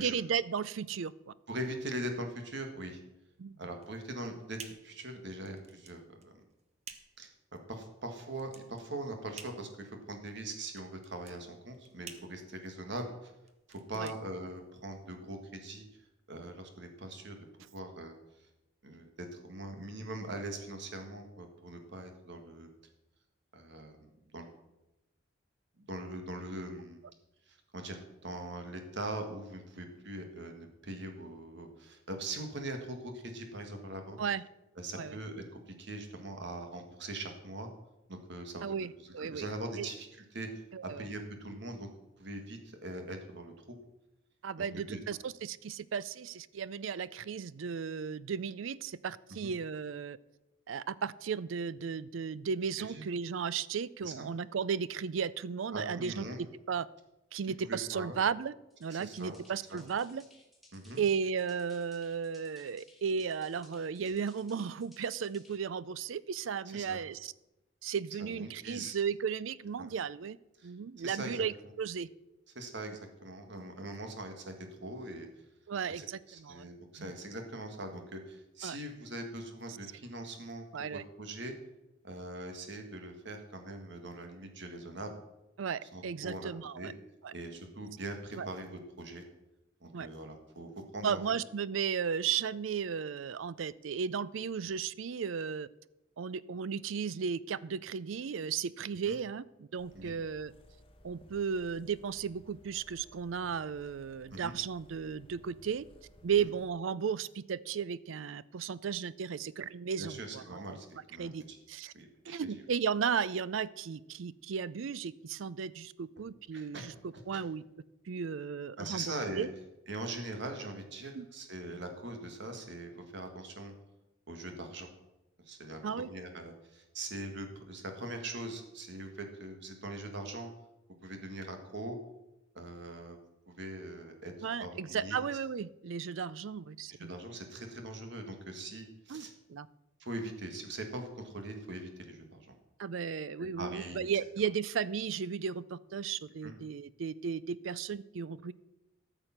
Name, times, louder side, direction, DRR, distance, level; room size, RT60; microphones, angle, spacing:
voice 1, 0.0-1.3 3.4-3.6 14.0-14.1 34.2-34.4 35.0-35.2 38.6-39.5 39.8-39.9 40.7-41.1 44.4-50.2 50.7-56.9 57.3-58.5 58.8-60.2 61.0-67.3 67.8-70.4 70.6-72.1 75.7-76.7 77.0-77.1 78.6-78.8 80.7-81.0 85.6-86.9 87.2-87.3 88.3-88.5 89.9-90.1 91.0-95.7 96.2-100.5 101.0-105.8 106.2-110.8 111.2-111.4 111.7-111.9 112.3-117.6 118.1-119.0 119.3-119.5 121.1-121.3 125.8-126.1 134.4-137.1 139.1-139.7 142.8-148.5, right 6 dB, 80° right, 19 dB, 0.4 m, -35 dB
voice 2, 1.5-3.0 3.6-6.4 7.2-7.3 7.7-13.3 13.7-15.9 16.3-18.1 18.8-22.7 23.5-24.5 25.8-27.0 27.5-34.2 34.8-37.7 38.1-38.9 39.2-41.9 42.2-43.8 44.9-45.0 49.4-49.5 52.8-53.0 54.0-54.3 55.7-56.4 57.4-58.1 58.9-59.4 59.7-59.8 60.7-61.0 66.7-67.0 68.2-68.9 69.8-69.9 70.6-70.7 71.0-71.4 72.6-75.3 75.9-81.5 82.0-85.2 85.9-86.9 87.3-89.2 89.8-91.2 94.6-94.7 99.1-99.2 99.9-100.1 104.3-104.5 106.4-106.5 110.0-111.6 111.9-112.6 116.2-116.3 116.5-117.4 118.8-119.5 119.9-123.7 124.3-124.9 125.5-130.5 131.0-132.0 132.6-133.2 133.5-134.3 134.6-135.2 137.0-139.3 140.0-142.5 143.6-144.1 146.4-146.5, right 2 dB, 65° right, 5 dB, 1.8 m, -42 dB
sound 1, 3.7-15.0, right 6 dB, 35° right, 1.0 m, -53 dB
sound 2, 58.7-65.5, left 1 dB, ahead, 2.2 m, -61 dB
sound 3, 99.8-106.6, equal, 30° left, 1.3 m, -59 dB
13.5 x 6.9 x 5.9 m, 0.94 s
head